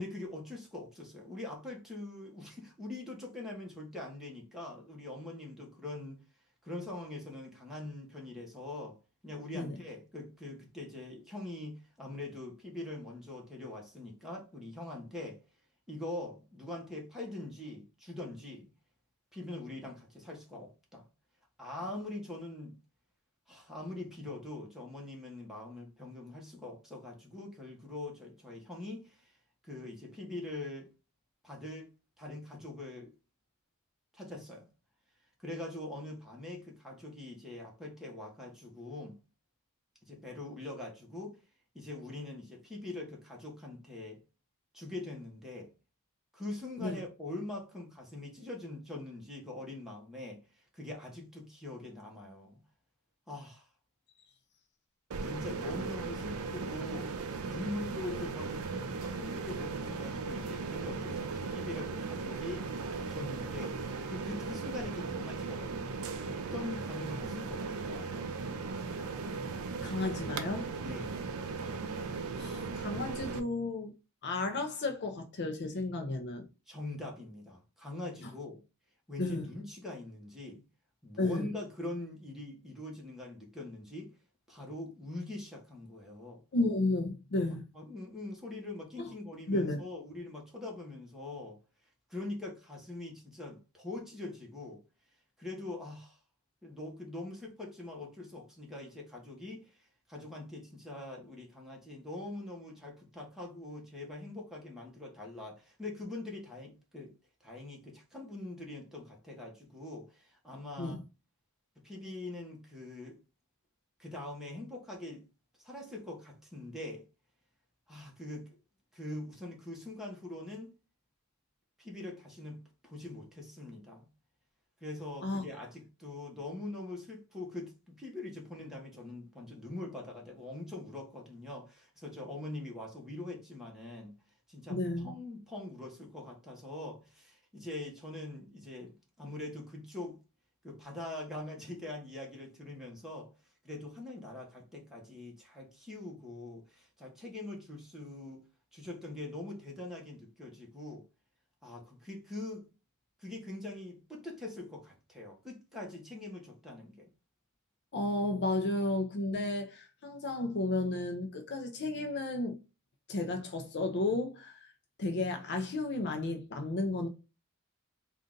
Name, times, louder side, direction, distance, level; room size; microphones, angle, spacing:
voice 1, 0.0-6.2 6.6-9.0 9.2-15.4 15.9-18.7 19.3-21.0 21.6-22.8 23.5-29.3 29.6-30.9 31.4-31.9 32.2-33.1 34.1-34.7 35.4-39.2 40.0-41.4 41.7-44.2 44.7-45.7 46.3-50.4 50.7-52.6 53.3-53.7 55.2-57.2 57.4-58.5 59.0-62.7 63.1-63.8 64.1-65.7 66.2-68.1 70.8-71.1 76.7-78.6 79.1-80.6 81.0-84.1 84.5-86.4 87.5-91.6 92.1-94.8 95.4-96.2 96.6-99.8 100.1-107.1 107.4-111.0 111.8-113.2 114.0-115.2 115.6-117.0 117.9-118.5 118.9-120.7 121.8-124.1 124.8-134.1 134.5-140.2 140.6-143.3 143.6-148.4 148.7-151.0 151.6-152.7 153.2-157.1, left 2 dB, ahead, 1.2 m, -43 dB
sound 1, 55.1-73.4, right 4 dB, 75° right, 0.5 m, -37 dB
voice 2, 69.8-70.7 72.4-73.9 74.2-76.5 79.2-79.5 81.2-81.5 86.5-87.6 89.0-89.1 89.5-89.9 110.8-111.0 125.2-125.5 134.7-135.1 157.9-162.6 163.1-164.7 165.0-167.1, left 2 dB, 50° left, 0.5 m, -33 dB
3.8 x 2.4 x 3.7 m
head